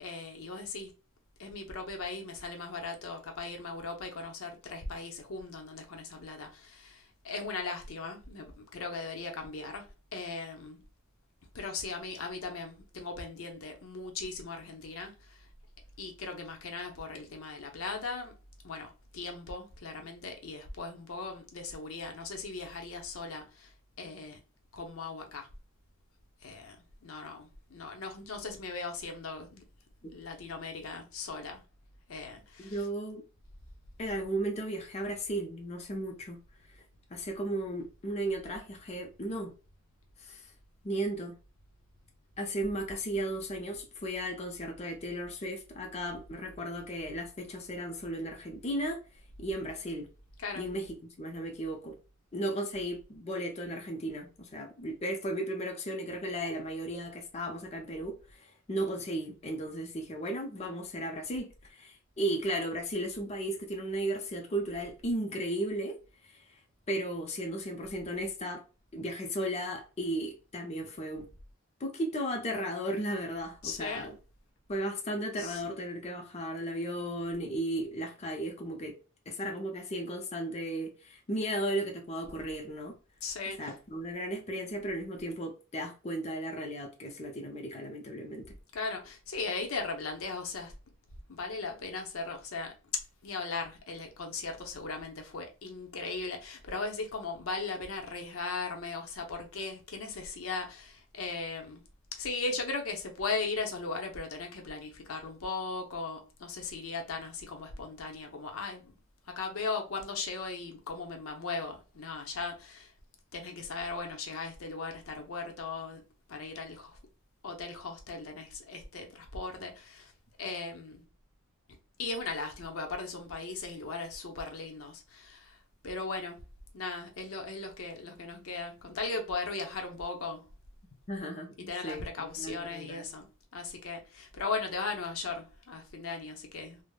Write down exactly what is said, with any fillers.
eh, y vos decís, es mi propio país, me sale más barato capaz irme a Europa y conocer tres países juntos, ¿entendés? Con esa plata. Es una lástima, creo que debería cambiar. Eh, pero sí, a mí, a mí también tengo pendiente muchísimo Argentina. Y creo que más que nada por el tema de la plata. Bueno, tiempo, claramente. Y después un poco de seguridad. No sé si viajaría sola eh, como hago acá. Eh, no, no, no, no. No sé si me veo haciendo Latinoamérica sola. Eh, Yo en algún momento viajé a Brasil, no hace mucho. Hace como un año atrás viajé, no, miento. Hace más casi ya dos años fui al concierto de Taylor Swift. Acá recuerdo que las fechas eran solo en Argentina y en Brasil. Claro. Y en México, si más no me equivoco. No conseguí boleto en Argentina. O sea, fue mi primera opción y creo que la de la mayoría que estábamos acá en Perú. No conseguí. Entonces dije, bueno, vamos a ir a Brasil. Y claro, Brasil es un país que tiene una diversidad cultural increíble. Pero siendo cien por ciento honesta, viajé sola y también fue un poquito aterrador, la verdad. O sí. sea, fue bastante aterrador tener que bajar del avión y las calles, como que estar como que así en constante miedo de lo que te pueda ocurrir, ¿no? Sí. O sea, una gran experiencia, pero al mismo tiempo te das cuenta de la realidad que es Latinoamérica, lamentablemente. Claro, sí, ahí te replanteas, o sea, vale la pena hacerlo, o sea... Ni hablar, el concierto seguramente fue increíble, pero vos decís como, vale la pena arriesgarme, o sea, ¿por qué? ¿Qué necesidad? Eh, sí, yo creo que se puede ir a esos lugares, pero tenés que planificarlo un poco, no sé si iría tan así como espontánea, como, ay, acá veo cuándo llego y cómo me, me muevo. No, ya tenés que saber, bueno, llegar a este lugar, a este aeropuerto, para ir al hotel, hostel, tenés este transporte. Eh, Y es una lástima, porque aparte son países y lugares súper lindos. Pero bueno, nada, es lo, es lo que, lo que nos queda. Con tal que poder viajar un poco y tener sí, las precauciones y eso. Así que, pero bueno, te vas a Nueva York a fin de año, así que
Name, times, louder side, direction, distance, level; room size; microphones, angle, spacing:
voice 1, 0.0-0.9 1.4-10.8 11.5-15.5 16.0-18.4 18.6-23.7 24.0-24.4 24.7-25.5 26.4-26.8 27.0-29.6 30.1-31.6 32.1-32.9 50.4-50.7 73.6-74.2 75.4-75.6 83.2-83.7 88.7-90.7 91.3-101.8 102.1-108.9 109.3-112.9 113.3-116.0 116.3-117.0 117.4-120.1 120.4-121.0 122.0-125.6 125.8-126.4 126.7-130.4 131.6-133.3 133.5-136.8, left 4 dB, 85° left, 0.7 m, -38 dB
voice 2, 32.6-33.2 34.0-36.4 37.1-39.5 40.2-40.5 40.8-41.4 42.4-49.0 49.4-50.1 50.6-50.9 51.2-52.0 52.3-66.0 66.3-66.4 66.9-68.6 68.9-71.3 71.8-74.1 74.7-79.0 79.3-82.9 83.6-88.5 131.1-133.1, right 1 dB, 30° left, 0.5 m, -35 dB
3.3 x 2.0 x 2.2 m
head